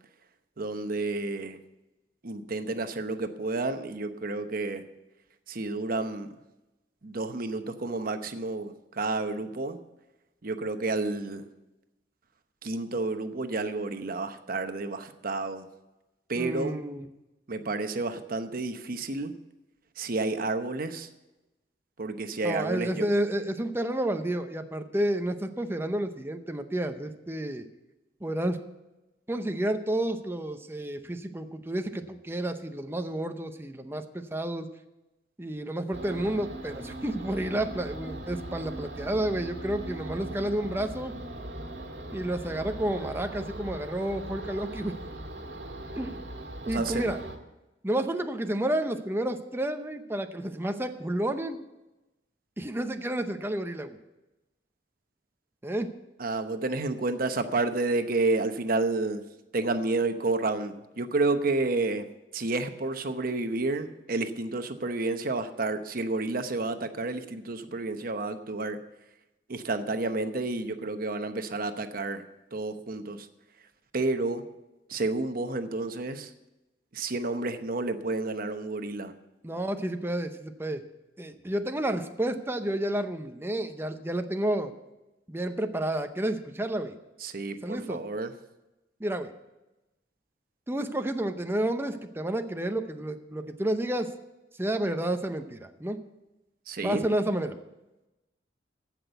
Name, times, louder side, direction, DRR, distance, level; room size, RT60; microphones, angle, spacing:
voice 1, 0.6-1.6 2.2-4.8 5.5-6.3 7.0-9.8 10.4-11.5 12.6-15.7 16.3-16.8 17.5-19.3 20.0-21.1 22.0-23.1 46.7-47.0 56.2-59.2 59.5-62.1 62.3-68.8 69.5-72.2 72.5-73.3 73.9-74.4 74.9-76.3 76.9-79.1 87.2-88.3 96.7-97.1, right 3 dB, 55° right, 8 dB, 0.9 m, -30 dB
voice 2, 16.4-17.1 22.4-27.7 28.2-28.6 29.3-34.7 35.4-41.1 42.1-44.9 45.9-46.2 46.7-47.2 47.8-51.6 52.6-54.0 55.6-55.9 79.4-80.8 81.2-84.7 85.3-86.9 87.6-88.0 89.0-89.3 90.7-94.1 94.6-96.0 96.8-97.5, right 1 dB, 15° right, 7 dB, 0.7 m, -30 dB
sound 1, 35.9-47.4, right 1 dB, 75° right, 1.7 m, -39 dB
15.0 x 6.0 x 7.9 m, 1.0 s
head